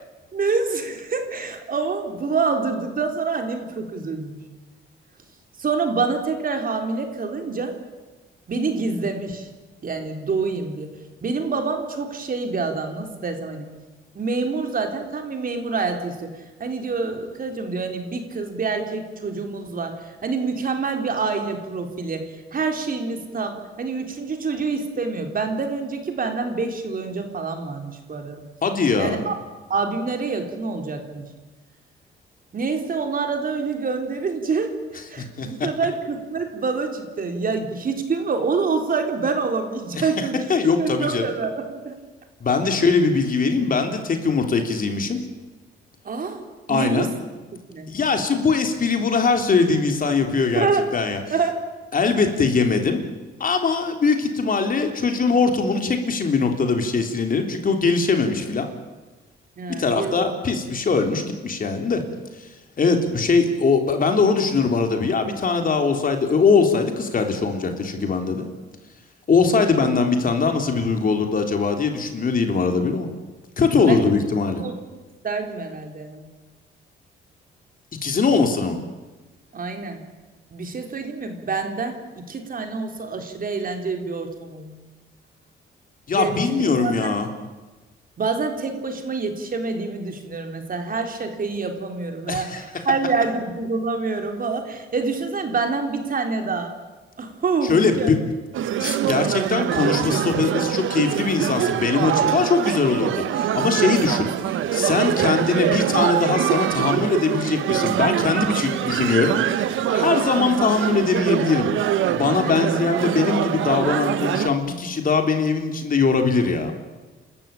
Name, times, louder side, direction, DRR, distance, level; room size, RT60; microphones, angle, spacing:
voice 1, 0.3-4.4 5.6-7.7 8.5-9.5 9.8-10.9 11.2-13.7 14.1-16.3 16.6-28.4 29.0-29.3 29.7-31.3 32.5-40.4 40.8-41.9 42.6-42.8 46.0-46.4 46.7-47.1 47.7-47.9 50.6-50.9 51.3-51.6 59.6-60.2 73.9-74.1 74.6-74.7 75.2-76.2 79.5-80.0 80.5-84.7 86.1-87.1 88.2-96.7 97.2-98.2 112.4-112.7, right 4 dB, 45° right, 5 dB, 3.9 m, -26 dB
voice 2, 28.6-29.2 35.2-35.7 40.5-41.2 42.4-45.2 46.7-47.1 47.9-50.7 50.9-51.2 51.9-53.0 53.4-58.7 59.8-62.0 62.8-68.5 69.3-73.1 73.6-74.6 78.0-78.8 86.1-87.3 92.3-92.6 97.6-98.2 98.8-109.6 109.9-111.7 112.1-116.7, left 4 dB, 45° left, 5 dB, 3.5 m, -21 dB
sound 1, 98.5-114.5, right 11 dB, 75° right, 1.0 m, -23 dB
29.5 x 13.5 x 9.0 m, 1.2 s
cardioid pair, 90°, 20 cm